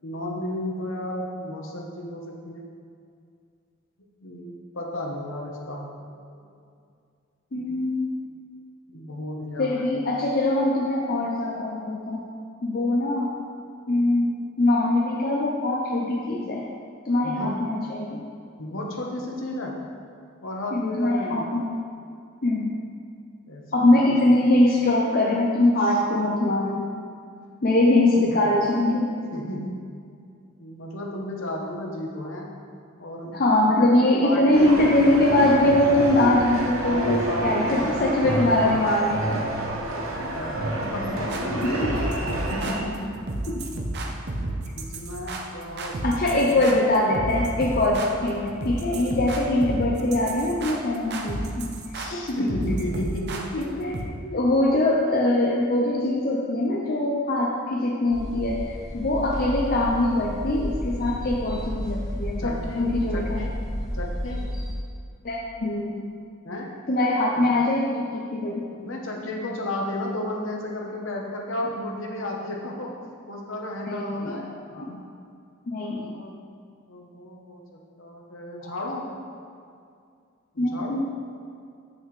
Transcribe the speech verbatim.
Non living तो यार बहुत सारी चीज हो सकती है। हम्म, पता नहीं यार इसका। हम्म, भूल गया फिर मैं। भी अच्छा चलो हम तुम्हें और ज्यादा वो देते हैं। वो ना नॉन लिविंग है और वो बहुत छोटी चीज है, तुम्हारे बहुत हाथ में आ जाएगी। बहुत छोटी सी चीज है और हाथ हम्म, में भी आ तुम्हारे जाएगी। हाथ में। हम्म। ऐसी अब मैं कौन सी। इतने हिंट्स ड्रॉप कर रही हूँ, अब तुम हार के मत मानो, मेरे हिंट्स बेकार हो जाएंगे। मतलब तुम भी चाहती हो मैं जीतूं हैं और हाँ मतलब ये इतने पार्टी। हिंट देने के बाद भी अगर तुम ना जीतो तो ऐसा क्या है, फिर तो सच में तुम्हारा दिमाग नहीं है। जिसमें अच्छा एक और बता देते हैं, एक और हिंट, ठीक है, ये जैसे हिंट बढ़ते जा रहे हैं ना तुम्हें वैसे वो जो अ, वो जो चीज होती है ना जो हाथ की जितनी होती है, वो अकेले काम नहीं करती, उसके साथ एक और चीज लगती है, तो चक्की हिंट जो मिला। चक्की चक्की नहीं, है। तुम्हारे हाथ में आ जाएगी जब चक्की बड़ी। नहीं, चक्की को चलाते हैं ना दो बंदे ऐसे करके बैठ करके और मुट्ठी भी आती है उसका जो हैंडल नहीं होता नहीं है। नहीं नहीं और तो वो हो सकता है झाड़ू। झाड़ू। नहीं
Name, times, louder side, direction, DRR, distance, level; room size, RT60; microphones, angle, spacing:
voice 1, 0.0-2.6 4.2-5.8 6.1-6.4 7.6-7.7 8.9-9.9 13.8-14.0 17.2-17.6 18.6-19.8 20.4-21.5 23.5-24.4 25.8-26.0 28.2-28.4 28.9-29.0 29.3-29.8 30.6-32.5 33.0-33.9 34.2-34.7 37.2-38.2 40.1-41.9 42.3-43.1 44.1-44.2 44.7-46.7 51.9-53.8 54.2-54.5 62.4-63.6 63.9-64.5 66.4-66.7 67.3-67.5 68.8-72.9 73.3-74.5 76.0-76.4 76.9-79.1 80.5-81.0, left 1 dB, 70° left, 0 dB, 1.0 m, -34 dB
voice 2, 7.5-8.2 9.6-12.2 12.6-13.3 13.9-14.3 14.6-16.6 17.1-18.2 20.7-21.7 22.4-22.8 23.7-26.8 27.6-29.1 33.3-39.4 41.6-42.0 43.5-43.7 46.0-51.7 52.1-52.5 53.8-53.9 54.3-63.4 65.2-66.0 66.9-68.6 73.9-74.4 74.7-75.0 75.7-76.2 78.6-78.7 80.6-81.0, left 1 dB, 45° left, -3 dB, 0.6 m, -22 dB
sound 1, 34.5-42.8, right 1 dB, 85° right, 1.1 m, -28 dB
sound 2, 41.3-54.1, right 1 dB, 55° right, 0.7 m, -32 dB
sound 3, 58.1-64.7, equal, 20° left, 1.0 m, -32 dB
7.7 x 6.5 x 3.2 m, 2.3 s
head